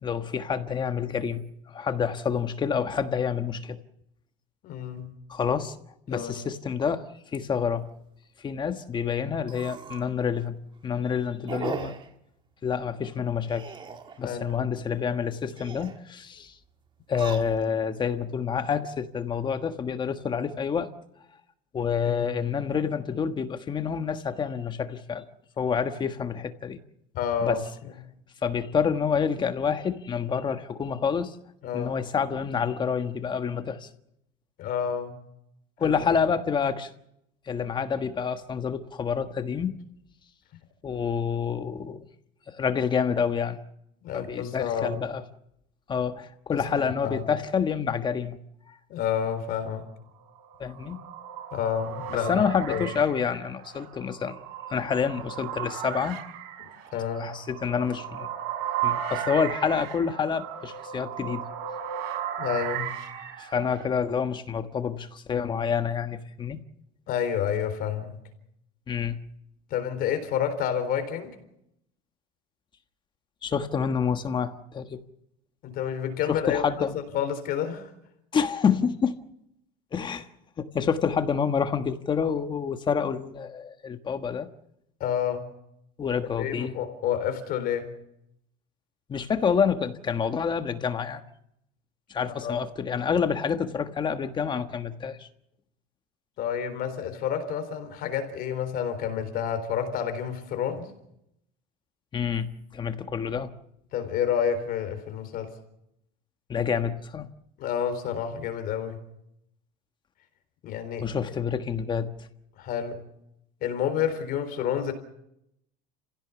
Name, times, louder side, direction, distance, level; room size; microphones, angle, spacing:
voice 1, 0.0-3.8 5.3-5.7 6.1-7.0 7.3-7.9 8.4-10.6 10.8-11.9 12.6-13.7 14.2-16.5 17.1-20.9 21.7-25.3 25.6-26.8 27.4-27.6 28.4-31.3 31.7-33.9 35.8-36.9 37.5-39.8 40.8-42.0 42.5-43.6 44.1-45.2 45.9-48.4 48.7-48.8 50.6-51.0 52.3-54.4 54.7-56.2 57.2-58.3 58.8-61.5 63.2-66.6 68.9-69.2 73.4-75.0 76.3-77.0 78.3-79.1 79.9-80.3 80.6-84.5 86.0-86.7 89.1-91.2 92.1-95.3 102.1-103.5 106.5-107.3 111.0-112.3, left 6 dB, 20° left, 1.4 m, -28 dB
voice 2, 4.6-5.1 6.1-6.5 14.2-14.5 22.0-22.3 27.1-27.6 31.6-32.0 34.6-35.2 35.8-36.0 44.0-45.0 46.5-47.2 48.9-49.9 51.5-52.3 52.7-52.9 56.9-57.4 62.4-62.9 67.1-68.1 69.7-71.3 75.6-76.9 77.1-77.9 85.0-85.5 86.4-87.9 92.2-92.5 96.4-100.9 103.9-105.5 107.6-109.0 110.6-111.1 112.6-113.0 113.6-114.9, left 8 dB, 45° left, 4.0 m, -29 dB
sound 1, 7.8-7.9 8.4-8.5 8.7-8.8 9.4-10.1 10.6-10.9 11.5-12.1 13.5-14.2 15.4-16.0 17.0-17.9 18.5-19.0, right 5 dB, 25° right, 1.9 m, -38 dB
sound 2, 50.4-63.9, right 10 dB, 80° right, 5.4 m, -35 dB
29.5 x 16.5 x 7.2 m
cardioid pair, 150°, 20 cm